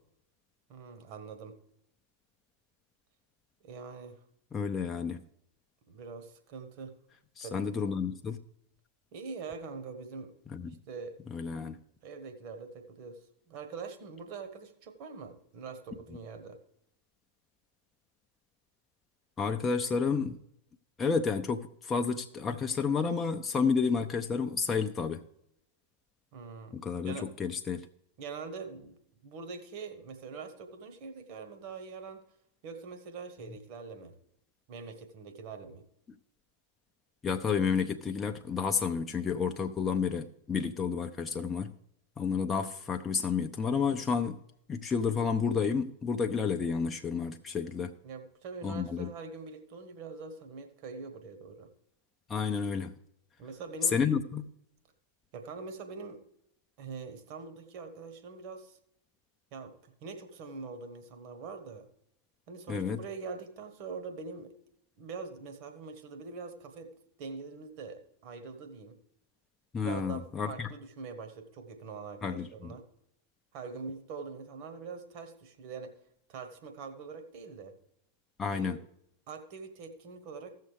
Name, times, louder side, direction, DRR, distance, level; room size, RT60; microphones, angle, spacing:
voice 1, 0.7-1.5 3.6-4.2 5.9-6.9 7.4-7.6 9.1-10.3 10.6-11.2 12.0-16.6 26.3-27.3 28.2-29.0 29.2-32.2 32.6-34.1 34.7-35.8 48.0-51.7 53.4-54.0 55.3-56.2 56.8-58.8 59.5-61.9 62.5-64.5 65.0-66.9 67.2-69.0 69.8-72.8 73.5-75.9 76.3-77.7 78.5-78.8 79.3-80.5, right 4 dB, 45° right, 7 dB, 1.4 m, -43 dB
voice 2, 4.5-5.2 7.4-8.4 10.5-10.8 11.3-11.8 19.4-20.4 21.0-25.2 26.7-27.9 37.2-41.7 42.2-44.4 44.7-47.9 48.6-49.1 52.3-52.9 53.8-54.4 62.7-63.0 69.7-70.7 72.2-72.7 78.4-78.8, left 5 dB, 20° left, 5 dB, 0.5 m, -30 dB
15.5 x 6.5 x 3.3 m, 0.75 s
figure-of-eight pair, 90°, 0 cm